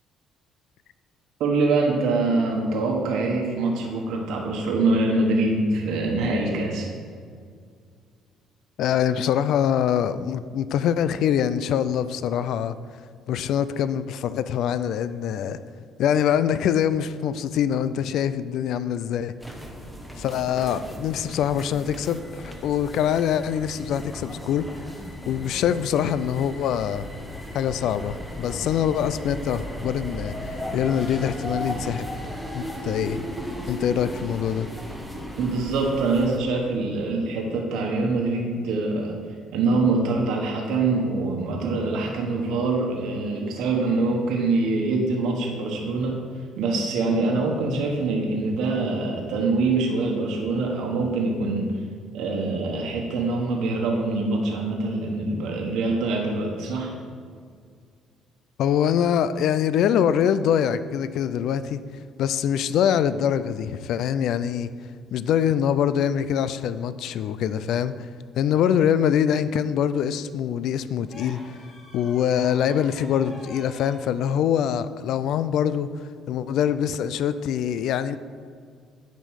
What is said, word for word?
قول لي بقى انت متوقع ايه في ماتش بكره بتاع برشلونه وريال مدريد في نهائي الكاس؟ يعني بصراحة متفق خير يعني إن شاء الله بصراحة. برشلونة تكمل بفرقتها معانا لأن يعني بقالنا كذا يوم مش مبسوطين وأنت شايف الدنيا عاملة إزاي. فنفسي بصراحة برشلونة تكسب، وكالعادة يعني نفسي بصراحة تكسب سكور. ومش شايف بصراحة إن هو حاجة صعبة، بس أنا بقى سمعت أخبار إن ريال مدريد احتمال ينسحب. أنت إيه؟ أنت إيه رأيك في الموضوع ده؟ بالظبط، انا لسه شايف ال- الحته بتاع ريال مدريد، آه، ان هو معترض على الحكم ومعترض على حكم الفار، آه، بسبب ان ممكن ي- يدي الماتش لبرشلونه. بس يعني انا ممكن شايف ان ان ده تنويم شويه لبرشلونه، او ممكن يكون آه، حته ان هم بيهربوا من الماتش عامه، لان الب- الريال ضيع دلوقتي، صح؟ هو انا يعني الريال هو الريال ضايع كده كده دلوقتي، بس مش ضايع للدرجة دي، فاهم يعني؟ مش درجة ان هو برضه يعمل كده عشان الماتش وكده، فاهم؟ لان برضه ريال مدريد ايا كان برضه اسمه ليه اسمه تقيل، واللعيبة اللي فيه برضه تقيلة، فاهم؟ فاللي هو لو معاهم برضه المدرب لسه انشيلوتي يعني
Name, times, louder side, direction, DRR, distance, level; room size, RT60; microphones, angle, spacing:
voice 1, 1.4-6.9 35.4-39.2 39.5-46.2 46.6-51.7 52.1-56.9, right 3 dB, 75° right, 0 dB, 1.3 m, -24 dB
voice 2, 8.8-12.8 13.3-15.6 16.0-19.3 20.2-24.6 25.3-27.1 27.5-32.1 32.5-33.2 33.7-34.7 58.6-61.8 62.2-64.7 65.1-68.1 68.4-71.6 71.9-78.2, left 9 dB, 70° left, 14 dB, 0.4 m, -24 dB
London Overground - Canada Water to Surrey Quays, 19.4-36.4, equal, 5° left, 1.0 m, -36 dB
sound 1, 71.1-74.0 75.7-75.9, left 1 dB, 30° left, 2.7 m, -45 dB
9.1 x 5.2 x 6.4 m, 2.1 s
cardioid pair, 130°, 0 cm